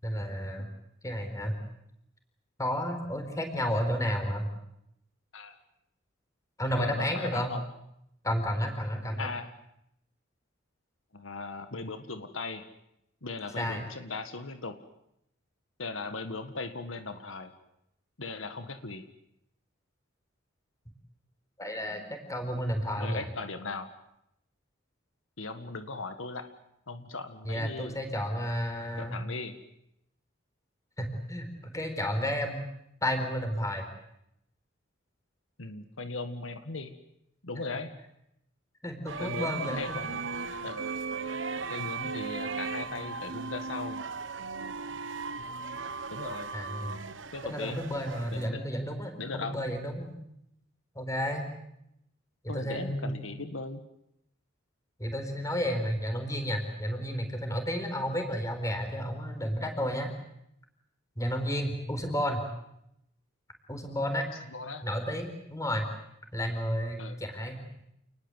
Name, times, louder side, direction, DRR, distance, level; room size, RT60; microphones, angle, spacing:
voice 1, 0.0-0.7 1.0-1.6 2.6-4.5 6.6-7.5 8.2-9.3 13.6-13.8 21.6-23.2 27.4-29.2 31.0-32.6 33.0-33.8 38.8-40.0 46.5-47.0 47.4-50.2 50.9-51.5 52.4-53.3 55.0-60.1 61.2-62.4 63.7-64.3 64.8-65.9 66.3-67.6, equal, 15° left, 6 dB, 4.5 m, -32 dB
voice 2, 6.8-7.6 9.2-9.4 11.1-12.6 13.2-14.8 15.8-17.5 18.2-19.0 23.0-23.9 25.4-26.5 26.9-28.0 29.0-29.6 35.6-36.9 37.4-37.9 39.2-40.3 40.6-41.0 41.7-44.0 46.1-46.5 47.3-47.8 48.3-48.6 49.2-49.7 52.5-53.8 61.3-61.5 64.5-64.9 67.0-67.2, left 3 dB, 80° left, 8 dB, 1.8 m, -38 dB
sound 1, 39.1-48.5, right 4 dB, 70° right, 1.3 m, -37 dB
29.0 x 20.0 x 8.2 m, 0.79 s
head